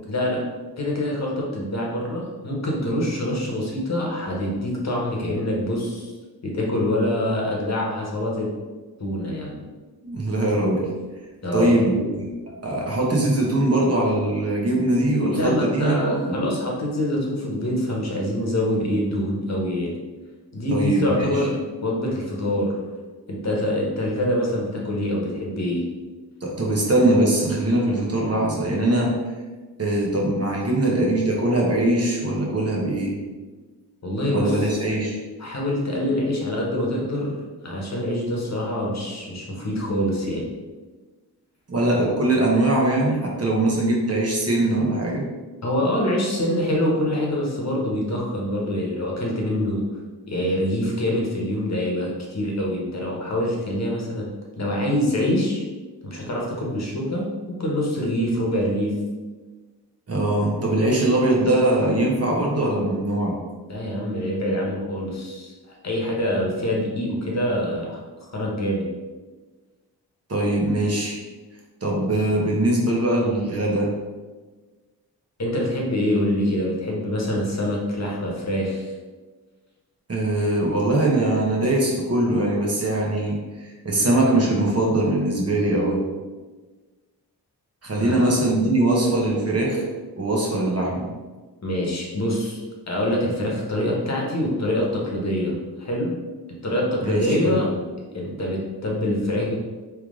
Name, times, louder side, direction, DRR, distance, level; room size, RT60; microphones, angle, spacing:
voice 1, 0.1-0.4 0.8-6.1 6.4-8.5 9.0-9.6 11.4-11.8 15.3-20.0 20.5-22.7 23.3-25.8 34.0-34.7 35.4-37.3 37.6-40.5 45.6-49.8 50.3-54.3 54.6-55.6 56.0-58.9 63.7-68.9 75.4-78.9 88.0-88.3 91.6-92.6 92.9-96.2 96.6-97.7 98.1-99.5, left 1 dB, 40° left, -2 dB, 1.2 m, -25 dB
voice 2, 10.0-10.9 11.5-12.1 12.6-16.4 20.7-21.4 26.4-29.2 29.8-33.2 34.3-35.2 41.7-45.2 60.1-63.4 70.3-71.2 71.8-73.9 80.1-86.0 87.8-89.8 90.2-91.1 97.0-97.7, right 1 dB, 40° right, -3 dB, 1.1 m, -21 dB
3.4 x 3.2 x 3.7 m, 1.3 s
cardioid pair, 60°, 40 cm